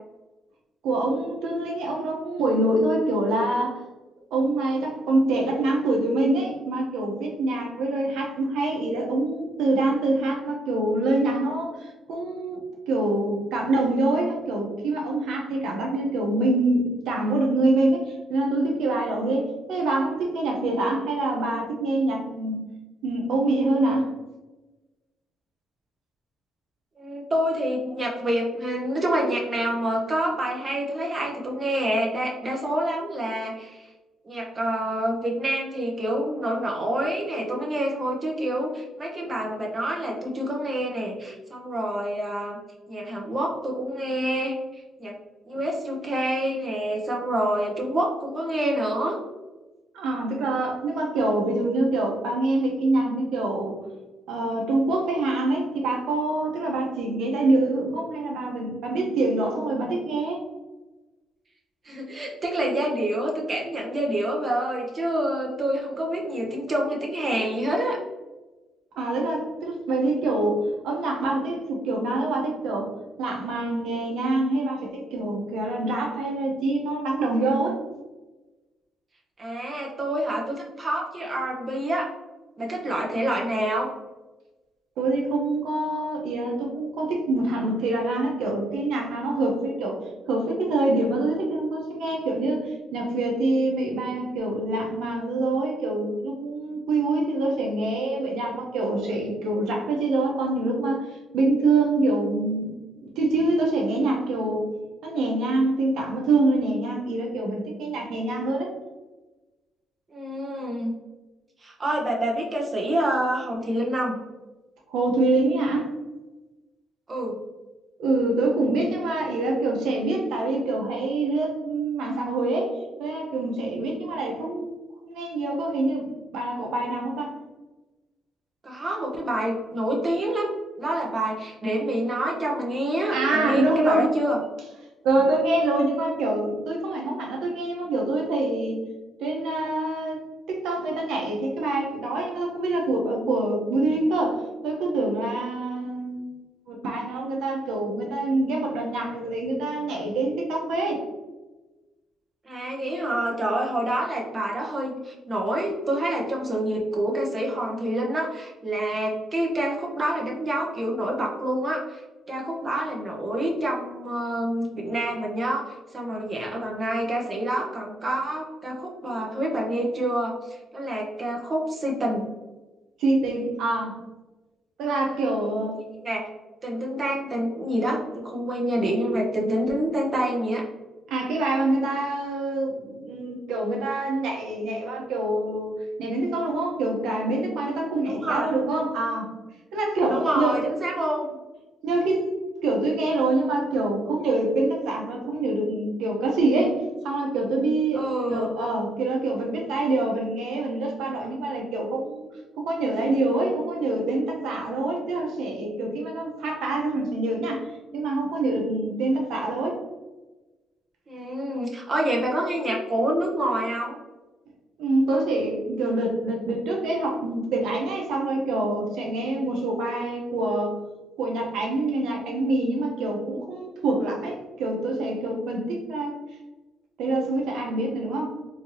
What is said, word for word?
Của ông Trương Linh ấy, ông nó cũng mới nổi thôi, kiểu là ông này chắc còn trẻ chắc năm tuổi tụi mình ấy, mà kiểu viết nhạc với rồi hát cũng hay, ý là ông từ đàn từ hát mà kiểu lời nhạc nó cũng kiểu cảm động vô ấy, kiểu khi mà ông hát thì cảm giác như kiểu mình chạm vô được người mình ấy, nên là tôi thích cái bài đó ghê. Thế bà không thích nghe nhạc Việt hả, hay là bà thích nghe nhạc ừ, Âu Mỹ hơn à? Ừ, tôi thì nhạc Việt thì nói chung là nhạc nào mà có bài hay tôi thấy hay thì tôi nghe à. đa, đa số lắm là nhạc ờ, Việt Nam thì kiểu nổi nổi nè tôi mới nghe thôi, chứ kiểu mấy cái bài mà bà nói là tôi chưa có nghe nè. Xong rồi ờ, nhạc Hàn Quốc tôi cũng nghe, nhạc u ét u ca nè, xong rồi Trung Quốc cũng có nghe nữa. À, tức là nhưng mà kiểu ví dụ như kiểu bà nghe mấy cái nhạc như kiểu ờ, Trung Quốc với Hàn ấy thì bà có, tức là bà chỉ nghe giai điệu thôi đúng không, hay là bà vẫn bà biết tiếng đó xong rồi bà thích nghe? Chắc là giai điệu á, tôi cảm nhận giai điệu á bà ơi, chứ tôi không có biết nhiều tiếng Trung hay tiếng Hàn gì hết á. À tức là, tức là vậy thì kiểu âm nhạc bà thích thuộc kiểu nào, bà thích kiểu lãng mạn nhẹ nhàng hay bà sẽ thích kiểu kiểu là rap hay là chi nó năng động vô ấy? À tôi hả, tôi thích pop với a and bi á. Bà thích loại thể loại nào? Tôi thì không có ý là tôi không có thích một hẳn một thể loại nào hết, kiểu cái nhạc nào nó hợp với kiểu hợp với cái thời điểm mà tôi thích thì tôi sẽ nghe, kiểu như nhạc Việt thì mấy bài mà kiểu lãng mạn rồi rồi kiểu lúc vui vui thì tôi sẽ nghe mấy nhạc mà kiểu sẽ kiểu rap hay gì đó, còn những lúc mà bình thường kiểu chill chill thì tôi sẽ nghe nhạc kiểu nó nhẹ nhàng, tình cảm mà thương là nhẹ nhàng, ý là kiểu mình thích nghe nhạc nhẹ nhàng hơn đấy. Ừm. Ôi bà bà biết ca sĩ ờ, Hồng Thị Linh không? Hồ Thùy Linh ấy hả? Ừ. Ừ tôi cũng biết, nhưng mà ý là kiểu sẽ biết tại vì kiểu hay lướt mạng xã hội ấy, tôi là kiểu sẽ biết nhưng mà lại không không nghe nhiều cơ, hình như bà là có bài nào không ta? Có một cái bài nổi tiếng lắm, đó là bài Để Mỹ nói cho mà nghe á. Bà À nghe đúng cái bài đúng, đó chưa? rồi tôi nghe rồi nhưng mà kiểu tôi không phải không hẳn là tôi nghe, nhưng mà kiểu tôi thấy trên uh, TikTok người ta nhảy thì cái bài đó ấy, nhưng mà tôi không biết là của của Bùi Thị Linh cơ, tôi cứ tưởng là một bài nào người ta kiểu người ta ghép một đoạn nhạc để người ta nhảy trên TikTok ấy. À vậy hả? Trời ơi, hồi đó là bài đó hơi nổi. Tôi thấy là trong sự nghiệp của ca sĩ Hoàng Thùy Linh á, là cái ca khúc đó là đánh dấu kiểu nổi bật luôn á. Ca khúc đó là nổi trong ờ, Việt Nam mình nhá. Xong rồi dạo gần đây ca sĩ đó còn có ca khúc ờ, không biết bạn nghe chưa? Đó là ca khúc Si Tình. Si tình à, tức là kiểu Là tình tinh tan tình gì đó, tôi không quen giai điệu nhưng mà tình tình tình tan tan gì á. à cái bài mà người ta ừm, kiểu người ta nhảy nhảy và kiểu nhảy trên TikTok đúng không, kiểu cả bên nước ngoài người ta cùng Đúng nhảy theo rồi, đúng không à? Tức là kiểu đúng nhiều rồi, chính xác luôn. nhiều khi kiểu tôi nghe rồi nhưng mà kiểu không nhớ được tên tác giả và không nhớ được kiểu ca sĩ ấy, xong là kiểu tôi bị kiểu Ừ. ờ kiểu là kiểu vẫn biết giai điệu vẫn nghe vẫn lướt qua đó nhưng mà lại kiểu không không có nhớ giai điệu ấy, không có nhớ tên tác giả đâu ấy, tức là sẽ kiểu khi mà nó phát ra thì mình sẽ nhớ nha, nhưng mà không có nhớ được tên tác giả đâu ấy. Ừ. Ơ vậy bà có nghe nhạc của nước ngoài không? Ừ, tôi sẽ kiểu đợt đợt đợt trước ấy học tiếng Anh ấy, xong rồi kiểu sẽ nghe một số bài của của nhạc Anh, nhạc Anh Mỹ, nhưng mà kiểu cũng không thuộc lắm ấy, kiểu tôi sẽ kiểu vẫn thích là Taylor Swift, là ai cũng biết rồi đúng không?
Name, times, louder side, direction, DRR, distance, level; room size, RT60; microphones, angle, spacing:
voice 1, 0.8-3.8 4.3-12.6 12.9-22.6 23.0-24.1 49.9-53.7 54.3-60.4 69.0-72.9 73.2-77.8 85.0-90.0 90.3-101.1 101.3-102.7 103.1-104.7 105.0-108.7 114.9-115.9 118.0-122.7 123.0-127.3 133.1-134.1 135.0-138.8 139.2-140.2 140.5-144.4 144.6-146.3 146.7-151.0 173.0-174.0 174.8-175.8 181.1-185.7 186.0-189.3 189.7-190.6 191.8-192.3 192.6-196.8 197.0-202.3 202.6-207.6 207.9-209.8 214.8-220.7 221.2-226.1 227.0-228.3, right 2 dB, 85° right, 0 dB, 0.9 m, -25 dB
voice 2, 27.0-33.9 34.2-42.6 42.9-44.6 45.0-45.2 45.5-49.2 61.8-68.0 79.4-82.1 82.6-83.9 110.1-110.9 111.6-114.2 117.1-117.4 128.6-130.5 130.8-134.4 152.4-162.0 162.3-172.3 176.0-176.3 176.6-180.6 188.1-188.5 190.1-191.4 197.9-198.6 211.1-214.0, right 1 dB, 35° right, -1 dB, 1.0 m, -27 dB
4.4 x 2.8 x 2.8 m, 1.1 s
cardioid pair, 90°, 0 cm